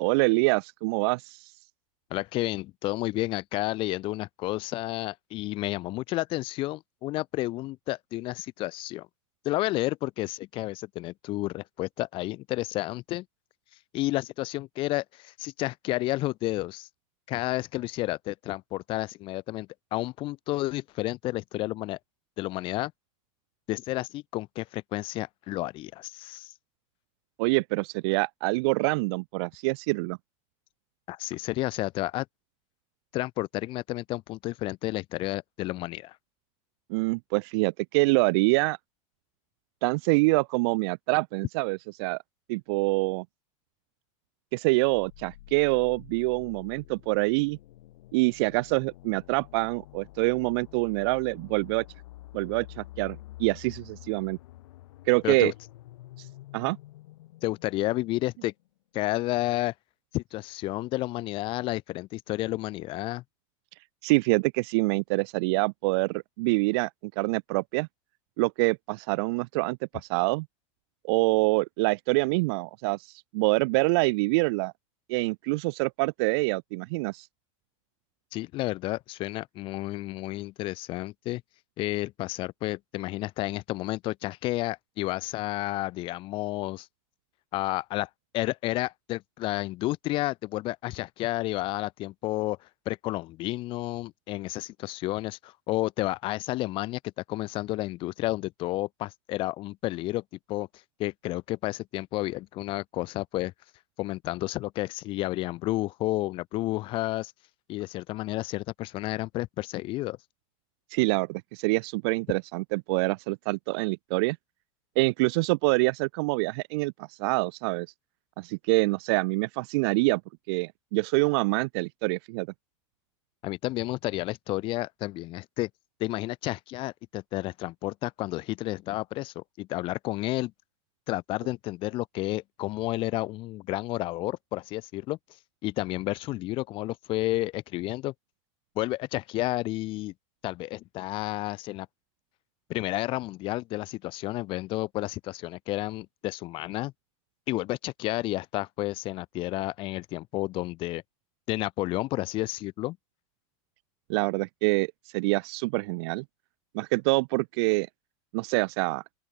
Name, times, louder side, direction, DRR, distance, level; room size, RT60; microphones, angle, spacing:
voice 1, 0.0-1.5 27.4-30.2 36.9-38.8 39.8-42.2 42.5-43.2 44.5-47.6 48.1-51.8 52.3-54.4 55.1-55.5 56.2-56.3 56.5-56.8 64.0-66.9 67.2-67.9 68.4-70.5 71.0-74.7 75.1-77.3 110.9-114.4 115.0-117.9 118.4-120.2 120.5-122.5 154.1-154.9 155.1-156.2 156.7-157.9 158.3-159.0, right 26 dB, 50° right, 0.6 m, -26 dB
voice 2, 2.1-9.1 9.4-13.2 13.9-16.9 17.3-22.0 22.4-22.9 23.7-26.5 31.1-32.3 33.1-36.2 55.2-55.5 57.4-58.5 58.9-59.7 60.1-63.2 78.3-81.4 81.8-86.9 87.5-100.2 100.5-100.7 101.0-103.5 104.0-107.3 107.7-110.2 123.4-125.7 126.0-130.5 131.1-135.2 135.6-138.1 138.8-140.1 140.4-141.9 142.7-146.9 147.5-151.0 151.5-153.0, left 18 dB, 30° left, 1.0 m, -31 dB
sound 1, 44.9-58.7, left 16 dB, 75° left, 3.1 m, -49 dB
open air
supercardioid pair, 170°, 17 cm